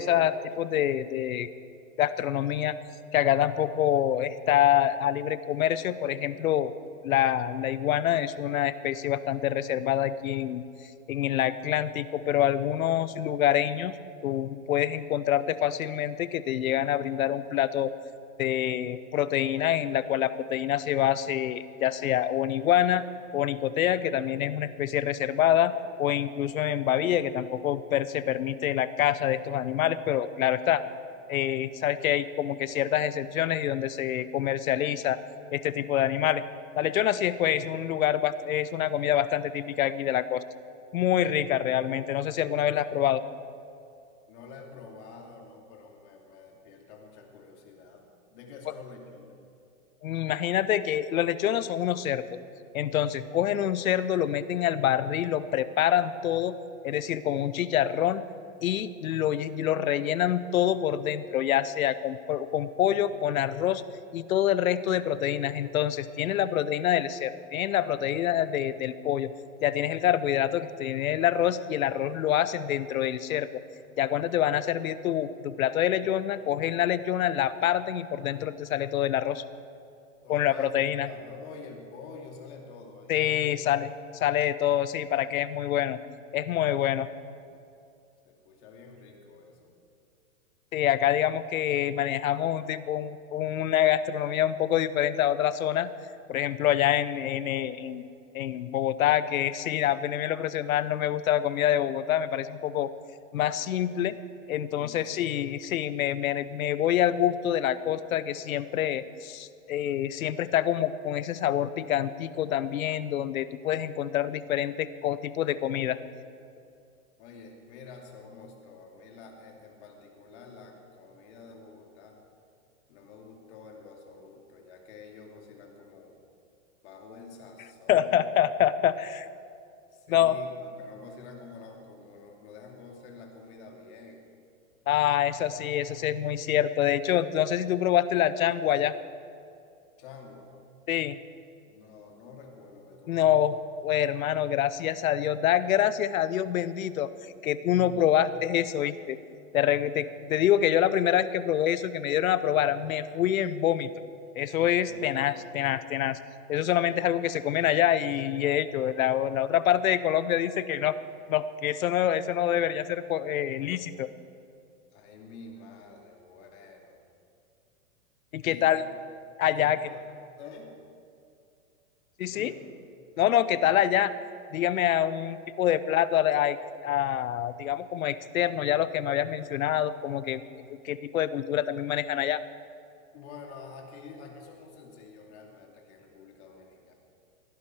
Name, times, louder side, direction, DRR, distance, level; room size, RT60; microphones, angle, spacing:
voice 1, 0.0-1.5 2.0-2.8 3.1-6.7 7.0-10.7 11.1-13.9 14.2-17.9 18.4-23.0 23.3-30.8 31.3-35.2 35.5-36.4 36.8-40.4 40.9-43.2 50.0-52.4 52.7-56.6 56.8-58.2 58.6-63.8 64.1-69.3 69.6-73.6 74.0-79.4 80.3-81.1 83.1-86.0 86.3-87.1 90.7-95.9 96.3-98.0 98.3-102.9 103.3-104.2 104.5-116.0 127.9-129.3 130.1-130.3 134.9-138.9 140.9-141.2 143.1-143.5 143.8-147.1 147.4-149.2 149.5-153.9 154.4-156.2 156.5-160.9 161.3-164.1 168.3-168.8 169.4-169.8 172.2-172.5 173.2-174.1 174.5-176.6 176.8-180.4 180.8-182.4, left 11 dB, 80° left, 15 dB, 0.8 m, -26 dB
voice 2, 44.3-48.0 48.3-49.4 80.2-83.6 88.2-89.7 104.8-105.1 117.2-122.2 122.9-126.1 126.8-128.3 129.9-130.5 130.8-134.2 140.0-140.5 141.7-143.4 147.6-148.0 154.9-155.2 164.9-167.0 168.4-168.7 169.5-170.0 170.4-170.7 172.3-172.6 183.1-186.9, left 5 dB, 55° left, 1 dB, 2.8 m, -47 dB
16.5 x 12.0 x 4.7 m, 2.4 s
hypercardioid pair, 135°, 41 cm